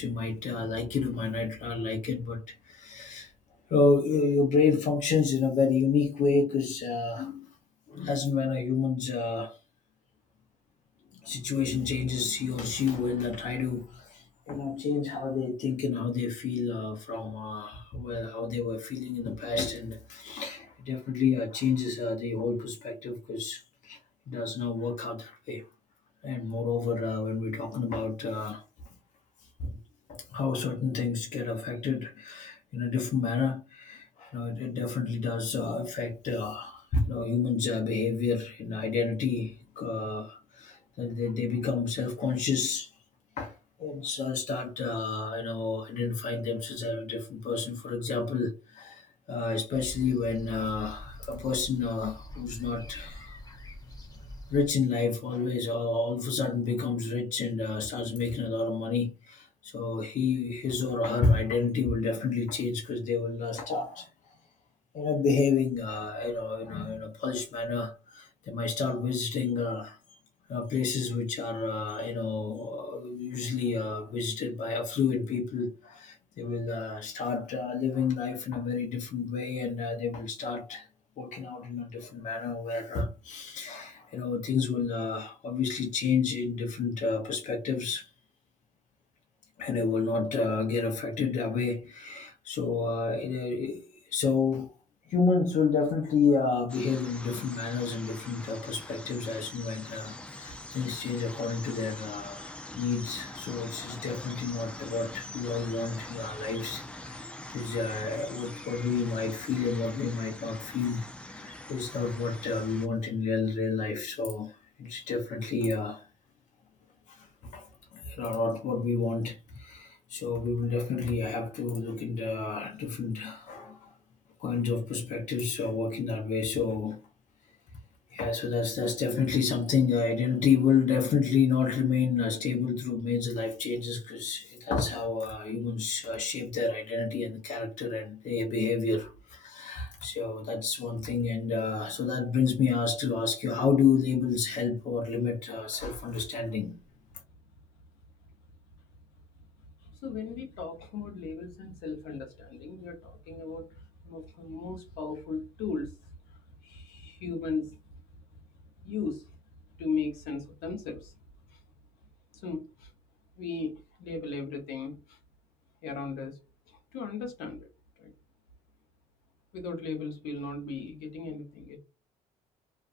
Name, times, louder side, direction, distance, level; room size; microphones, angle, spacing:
voice 1, 0.0-3.3 3.7-7.5 7.9-9.6 11.2-24.0 24.3-25.7 26.2-28.6 29.6-29.8 30.1-42.9 43.4-53.4 54.5-64.1 64.9-70.0 70.5-80.9 81.2-88.1 89.6-94.7 95.1-116.1 117.1-117.3 117.5-123.9 124.4-127.0 128.1-146.8, left 5 dB, 55° left, 0.7 m, -30 dB
sound 1, 49.7-54.7, left 1 dB, 25° left, 0.9 m, -44 dB
sound 2, 96.7-112.9, left 1 dB, 5° left, 0.5 m, -44 dB
voice 2, 149.8-157.7 158.8-159.2 159.8-161.1 161.5-161.6 162.3-162.9 163.4-163.7 164.0-165.2 165.8-166.4 166.7-167.7 168.0-168.1 169.5-171.8, left 4 dB, 75° left, 0.8 m, -37 dB
2.5 x 2.4 x 2.4 m
supercardioid pair, 70°, 16 cm